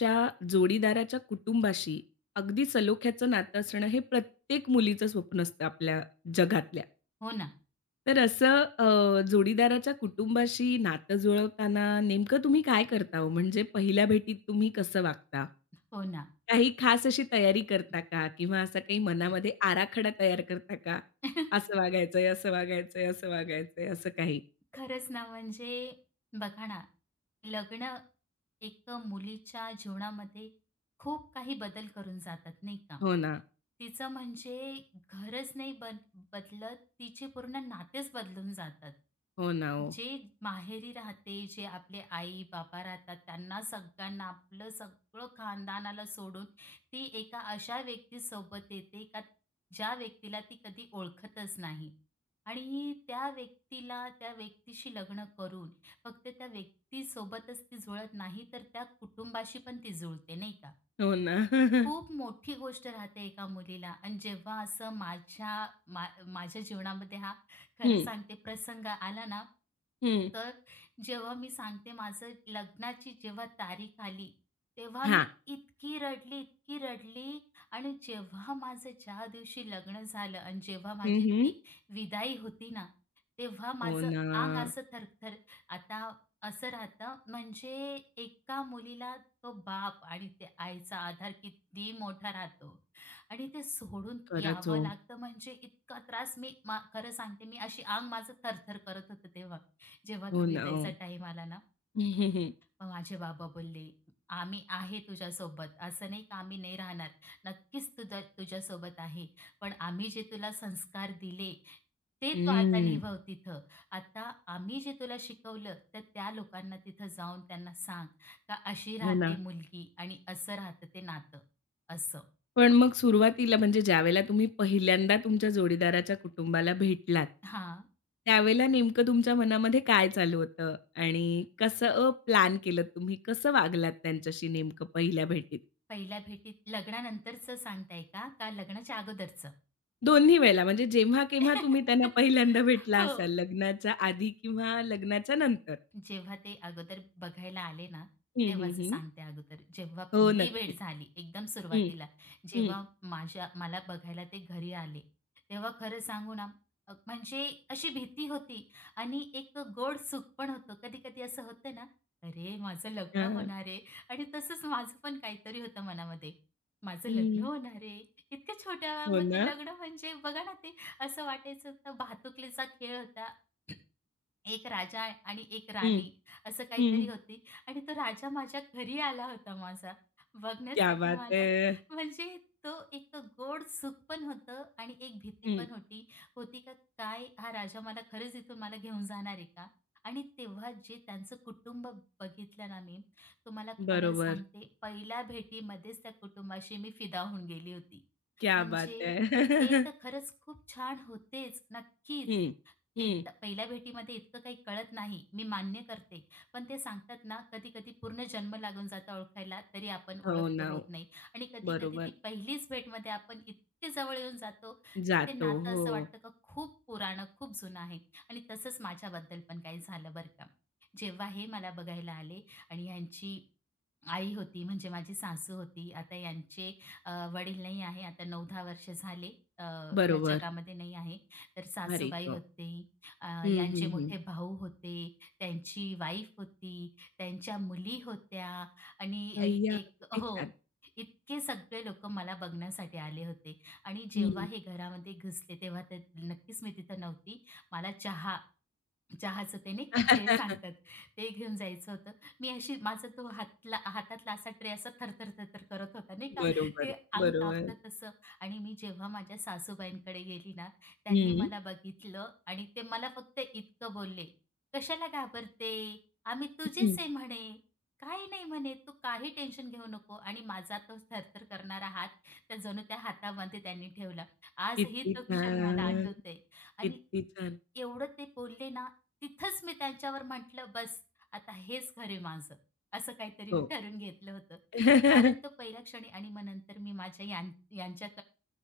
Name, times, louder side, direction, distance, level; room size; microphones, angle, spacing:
voice 1, 0.0-2.0 2.4-6.8 8.1-15.5 16.5-21.0 21.5-24.4 33.0-33.4 39.4-39.9 61.0-61.9 67.8-68.1 70.0-70.3 75.0-75.2 81.0-81.5 83.8-84.7 94.3-94.9 100.3-100.9 102.0-102.5 112.3-113.0 119.0-119.4 122.6-127.3 128.3-135.4 140.0-145.8 148.4-149.0 150.1-150.5 151.7-151.9 152.5-152.8 163.1-163.5 167.1-167.5 169.1-169.5 175.8-176.0 176.8-177.1 180.8-181.8 185.4-185.7 193.8-194.4 198.4-199.9 202.3-202.5 203.0-203.2 210.2-210.8 211.6-212.1 215.0-216.1 229.9-230.4 231.9-232.4 233.4-234.1 239.4-239.8 240.4-240.5 244.1-244.5 249.9-250.4 256.4-256.9 257.2-257.7 261.1-261.5 266.8-267.0 274.8-276.1 276.8-277.6 283.5-283.7 284.7-285.3, left 6 dB, 55° left, 0.4 m, -28 dB
voice 2, 15.9-16.3 19.2-19.3 21.2-21.5 24.7-25.9 26.3-26.8 27.4-28.0 28.6-30.5 31.0-33.0 33.8-34.8 35.1-38.9 39.8-49.2 49.7-51.9 52.5-56.7 56.9-58.8 59.2-60.7 61.8-69.5 70.3-74.3 74.8-82.9 83.4-86.1 86.4-95.6 95.9-99.0 99.3-101.6 102.8-103.9 104.3-111.8 112.2-121.4 121.9-122.2 127.4-127.9 135.9-139.5 141.4-141.6 142.0-142.1 142.4-143.3 145.9-148.1 148.5-155.0 155.5-156.5 156.9-161.9 162.2-166.3 166.8-168.0 168.5-173.3 174.4-180.0 180.3-182.4 182.6-185.3 185.6-189.7 190.0-198.0 198.6-199.1 199.6-199.8 200.0-200.2 200.5-202.3 203.0-203.2 203.4-211.9 212.2-213.4 213.8-215.0 215.3-216.0 216.5-220.5 220.9-223.4 224.0-239.8 240.1-240.4 241.0-248.4 249.2-257.5 257.8-264.3 264.7-266.0 266.2-267.6 268.0-268.8 269.0-274.3 274.6-277.0 277.7-278.9 279.2-281.0 281.3-282.4 282.9-288.2, left 1 dB, 10° left, 1.3 m, -42 dB
17.0 x 6.2 x 3.3 m
head